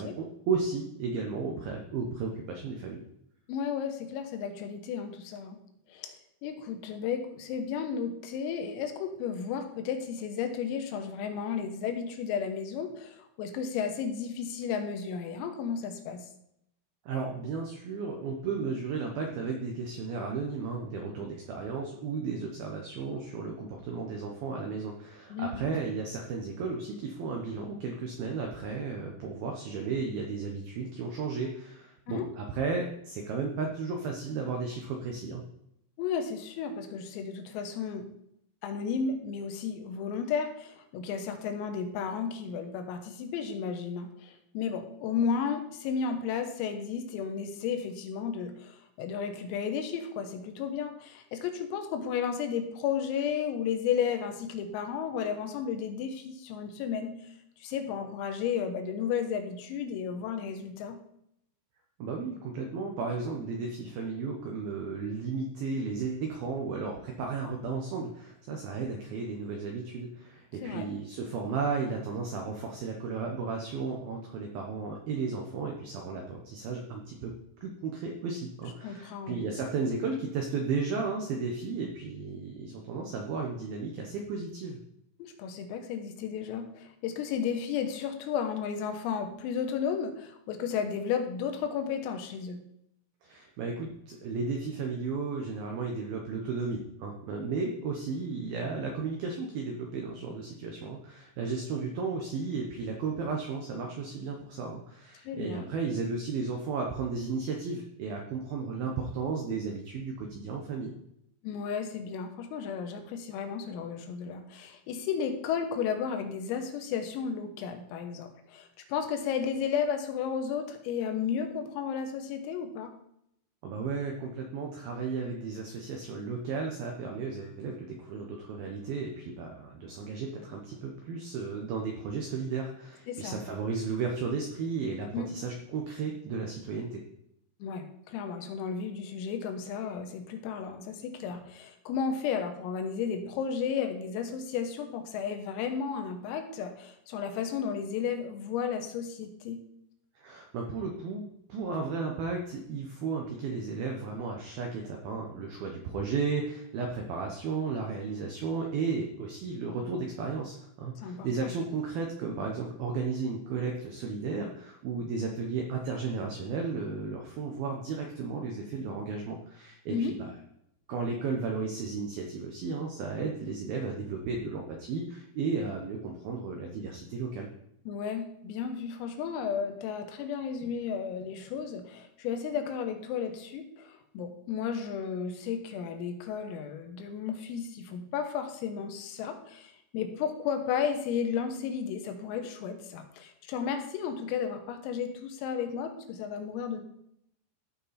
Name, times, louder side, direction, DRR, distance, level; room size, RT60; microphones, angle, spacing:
voice 1, 0.0-3.0 17.1-35.4 62.0-77.3 77.6-84.8 93.2-110.9 123.6-137.0 150.2-151.2 151.5-170.3 170.9-177.5, right 4 dB, 85° right, 2 dB, 2.1 m, -34 dB
voice 2, 3.5-5.6 5.9-6.2 6.4-16.3 25.3-25.7 32.1-32.3 36.0-38.1 38.6-57.3 57.6-61.0 70.6-70.9 78.8-79.4 85.2-92.6 105.3-105.7 111.4-122.9 133.1-133.4 135.1-135.3 137.6-149.6 161.0-161.5 169.9-170.2 177.9-196.8, left 7 dB, 85° left, 6 dB, 3.8 m, -33 dB
14.0 x 5.7 x 4.2 m, 0.76 s
omnidirectional pair, 5.9 m